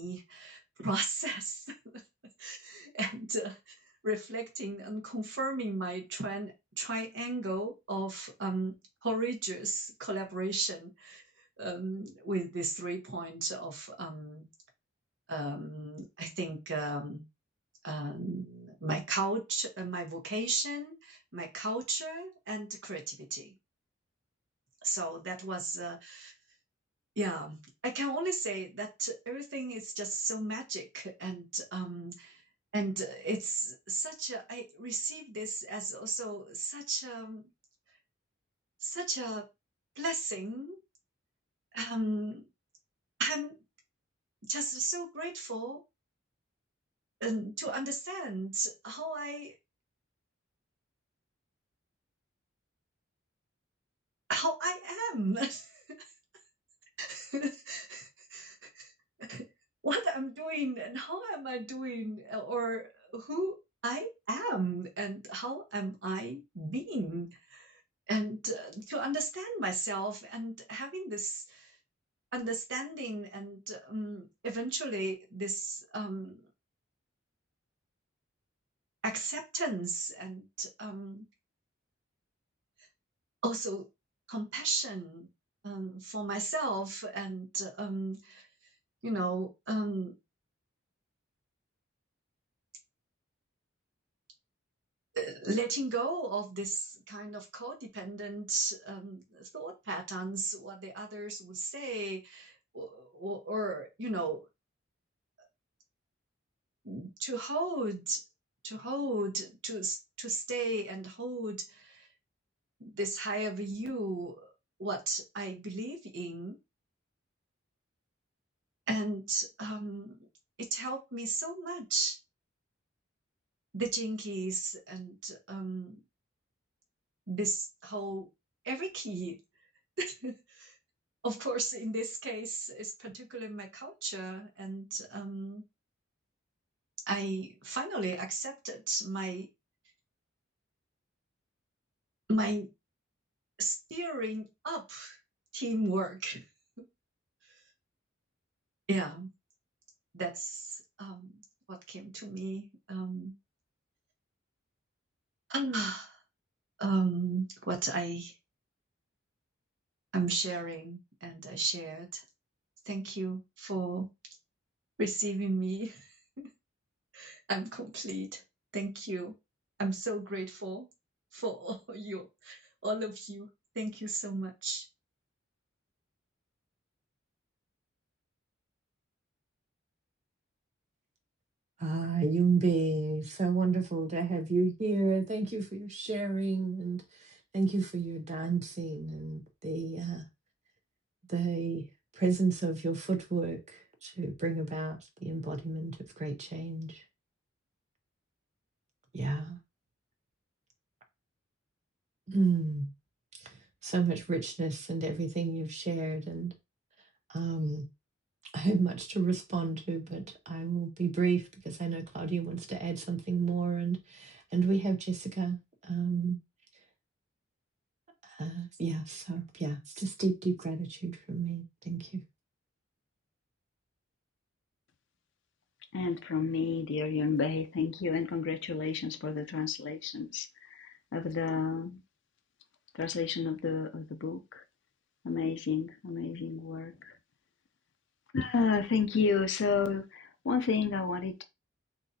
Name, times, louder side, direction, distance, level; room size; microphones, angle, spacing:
voice 1, 0.0-1.6 1.9-2.0 2.4-3.7 4.0-8.8 9.0-11.2 11.6-14.5 15.3-17.3 17.8-23.5 24.8-26.3 27.2-32.4 32.7-37.5 38.8-39.5 40.0-40.8 41.7-42.5 43.2-43.5 44.5-45.8 47.2-49.5 54.3-55.8 57.0-58.9 59.3-59.4 59.8-63.6 63.8-67.7 68.1-71.7 72.3-76.4 79.0-81.2 83.4-83.9 84.3-85.3 85.6-88.5 89.0-90.1 95.1-104.4 106.8-108.2 108.6-112.1 112.8-114.5 114.8-116.6 118.9-120.2 120.7-122.2 123.7-126.0 127.3-128.3 128.6-129.4 130.1-130.7 131.2-135.6 137.1-139.5 142.3-142.7 143.6-145.2 145.5-146.4 148.9-149.3 150.1-151.3 151.7-153.3 155.5-156.2 156.8-158.3 160.1-162.2 162.9-164.1 165.0-166.1 166.4-166.5 167.1-168.4 168.7-169.3 169.8-170.9 171.3-173.5 173.7-174.8, right 2 dB, 65° right, 1.0 m, -35 dB
voice 2, 181.8-190.2 191.3-191.9 192.2-197.0 199.1-199.6 202.3-202.9 203.8-206.5 207.3-207.9 208.5-215.6 215.8-216.4 218.2-222.2, right 4 dB, 35° right, 0.6 m, -31 dB
voice 3, 225.9-232.0 233.0-234.6 235.2-237.1 238.3-241.4, left 5 dB, 65° left, 0.4 m, -31 dB
3.9 x 2.7 x 2.7 m
head